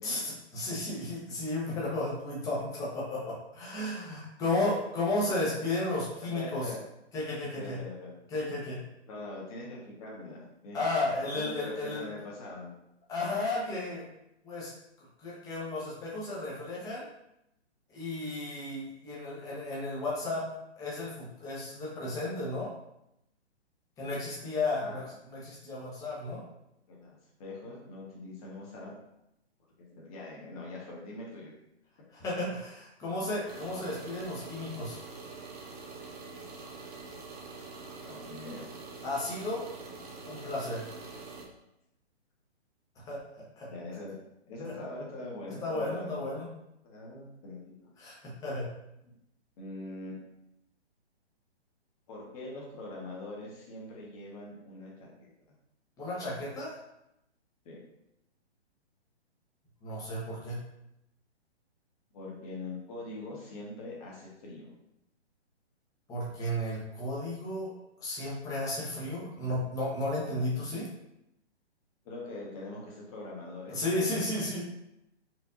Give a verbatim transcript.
Sí, sí, pero muy tonto. ¿Cómo, cómo se despiden los Espera, químicos? espera, ¿Qué, qué, qué, qué, espera, espera, qué? espera. ¿Qué, qué, qué? No, no, tienes que explicármela. Eh, Ah, el, el, el, refleja en el el- pasado. ajá, que, pues, que, que los espejos se reflejan y, y en el, en, en el WhatsApp es el, fu- es del presente, ¿no? Que no existía, no, Ah, ex- no existía WhatsApp, ¿no? que los espejos no utilizan WhatsApp porque se- ya, ya, no, ya fue. Dime el tuyo. ¿Cómo se, cómo se despiden los químicos? No, ni idea. Ha sido un placer. Ya, esa, esa está, está buena, Está está bueno, buena. está bueno. Ah, tranquilo. Mm, ¿por qué los programadores siempre llevan una chaqueta? ¿Una chaqueta? Sí, No sé por qué. porque en el código siempre hace frío. Porque en el código siempre hace frío. No, no, no le entendí, ¿tú sí? Creo que tenemos que ser programadores Sí, sí, sí, sí.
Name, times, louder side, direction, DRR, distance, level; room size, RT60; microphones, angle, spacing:
voice 1, 0.0-6.7 7.1-7.8 8.3-8.8 10.7-12.0 13.1-14.1 14.4-14.7 15.0-17.1 17.9-20.5 20.8-22.7 24.0-26.4 32.1-35.0 39.0-39.7 40.3-40.9 43.0-43.2 43.6-43.7 45.6-46.4 48.0-48.7 56.0-56.8 59.8-60.6 66.1-67.7 68.0-70.9 73.7-74.7, left 2 dB, 10° left, -5 dB, 0.7 m, -33 dB
voice 2, 6.3-6.8 7.6-8.1 8.4-8.7 9.1-10.9 11.1-12.7 24.8-25.1 26.9-28.9 29.8-31.5 38.0-38.7 43.7-44.1 44.5-46.4 46.8-47.9 49.0-49.1 49.6-50.2 52.1-54.9 55.2-55.3 57.6-57.8 62.1-64.7 72.0-74.1, left 2 dB, 35° left, -3 dB, 1.1 m, -43 dB
sound 1, 33.5-41.4, right 4 dB, 35° right, 0.7 m, -45 dB
4.4 x 2.5 x 2.5 m, 0.83 s
hypercardioid pair, 135°, 33 cm